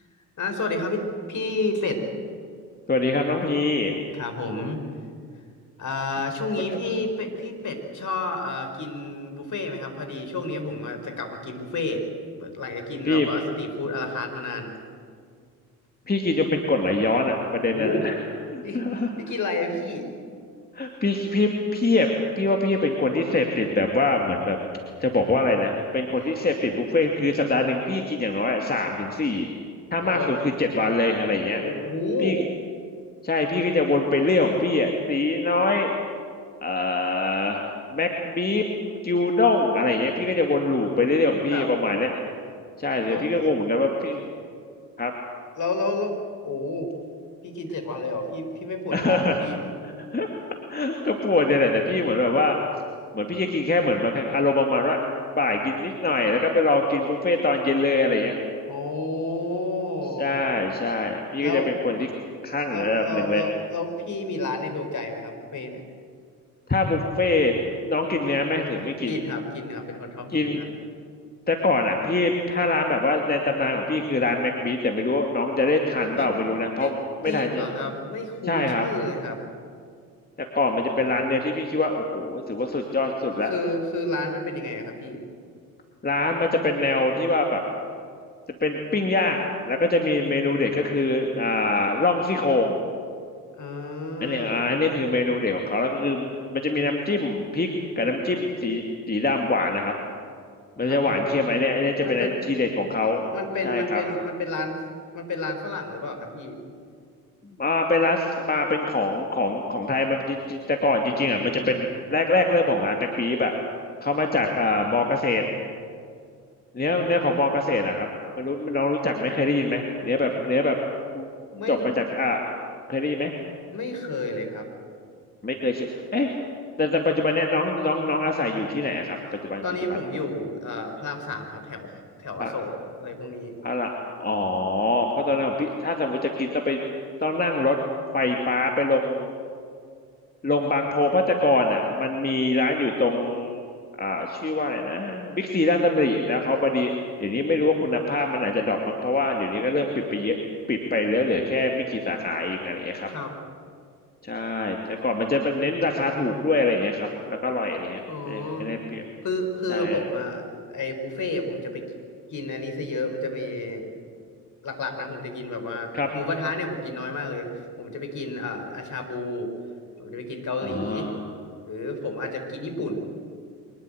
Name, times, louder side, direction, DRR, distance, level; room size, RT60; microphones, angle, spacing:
voice 1, 0.4-2.0 4.1-4.8 5.8-12.1 12.4-14.7 17.7-18.0 18.6-20.1 30.0-30.3 31.5-32.4 41.5-41.7 43.1-43.5 45.6-46.2 46.4-46.9 47.4-49.6 58.7-60.3 61.4-61.7 62.7-65.8 69.1-70.7 76.1-76.3 76.8-76.9 77.2-79.4 83.5-85.2 93.6-94.6 100.9-101.3 102.0-102.4 103.2-104.8 105.1-106.6 121.5-121.9 123.7-124.7 129.6-131.9 132.2-132.7 133.0-133.5 153.1-153.3 158.1-158.7 159.2-161.8 162.3-163.9 164.6-169.5 170.0-171.1 171.7-173.1, left 2 dB, 40° left, 5 dB, 4.7 m, -30 dB
voice 2, 2.9-4.0 6.6-6.8 13.0-13.3 16.1-18.1 18.5-19.1 20.7-22.1 22.4-24.6 25.0-29.5 29.9-31.6 32.2-32.4 33.2-36.0 36.6-38.7 39.0-42.2 42.8-44.2 45.0-45.1 48.9-49.4 49.8-50.3 50.7-52.6 53.1-55.0 55.4-58.4 60.2-62.1 62.4-63.4 66.7-67.5 67.8-69.2 70.3-70.6 71.5-76.9 77.2-77.6 78.4-78.9 80.5-83.5 86.0-87.6 88.6-92.7 94.2-97.7 98.0-99.9 100.8-103.2 103.6-104.0 107.6-113.5 114.0-115.4 116.7-118.1 118.4-120.8 121.1-121.3 121.7-122.4 122.9-123.3 125.4-126.3 126.8-129.2 129.4-129.6 132.4-132.5 133.6-133.9 134.2-136.8 137.2-137.8 138.1-139.3 140.4-143.6 144.0-146.9 147.2-150.4 150.7-153.1 154.2-159.0 159.7-160.0 165.9-166.1 170.6-171.2, left 2 dB, 20° left, 3 dB, 2.6 m, -24 dB
24.0 x 21.0 x 7.9 m, 2.2 s
figure-of-eight pair, 50°, 45 cm